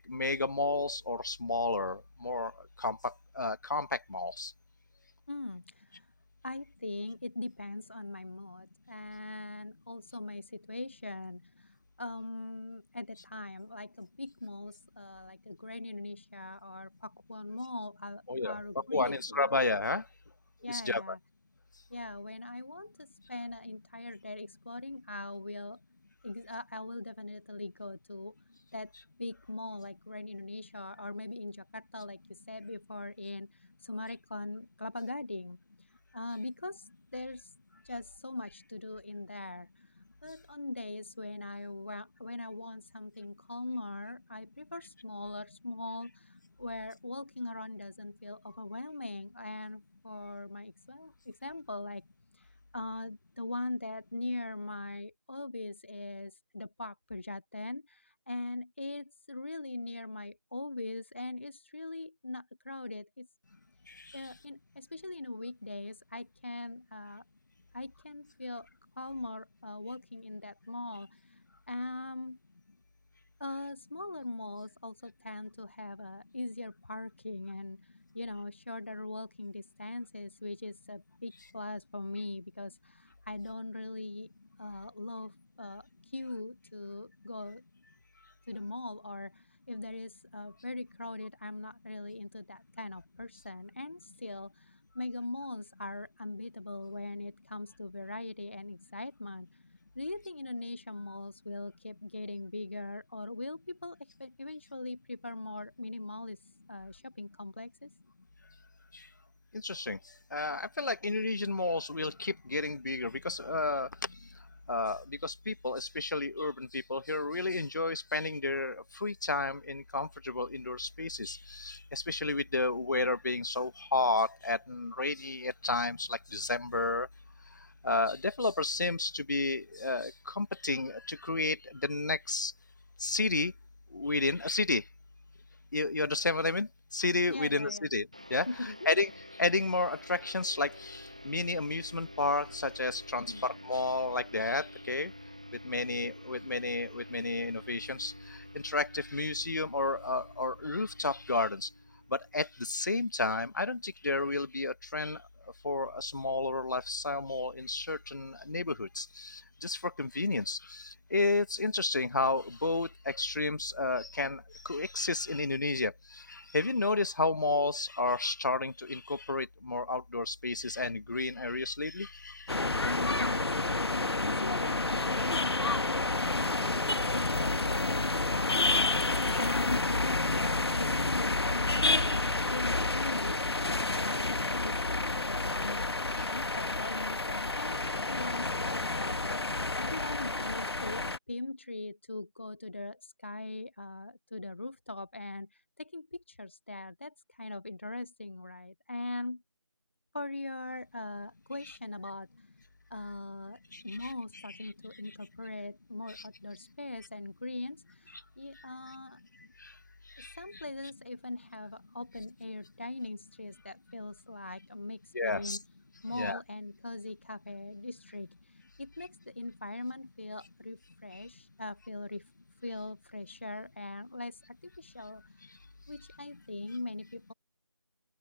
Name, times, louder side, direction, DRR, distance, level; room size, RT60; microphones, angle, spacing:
voice 1, 0.0-2.5 2.8-4.5 18.3-20.0 20.7-21.2 109.6-110.0 110.3-113.9 114.7-127.1 127.8-132.5 133.0-133.5 133.9-134.8 135.7-138.5 138.9-139.1 139.4-145.1 145.6-148.1 148.5-151.7 152.1-155.2 155.6-172.6 175.2-175.3 179.3-179.4 186.2-186.3 203.7-203.8 206.2-206.3 209.6-209.7 210.2-210.6 215.1-215.6 216.1-216.4, left 3 dB, 40° left, 1.7 m, -31 dB
voice 2, 5.3-6.1 6.4-19.5 20.6-21.2 21.9-25.8 26.2-28.3 28.7-28.9 29.2-37.5 37.8-52.0 52.3-63.3 64.1-67.2 67.7-68.7 69.0-71.4 71.7-72.4 73.4-84.3 84.6-87.6 88.5-99.6 99.9-107.9 137.3-137.9 138.5-139.0 143.1-143.4 145.8-146.0 172.9-178.9 179.4-184.9 185.2-185.9 186.3-199.4 200.1-202.5 202.9-209.2 210.2-215.6 216.0-222.3 222.6-225.6 225.9-227.3, left 2 dB, 25° left, 0.7 m, -41 dB
sound 1, 138.1-152.9, equal, 15° right, 0.5 m, -49 dB
sound 2, 172.5-191.2, left 2 dB, 60° left, 1.5 m, -29 dB
open air
figure-of-eight pair, 170°, 15 cm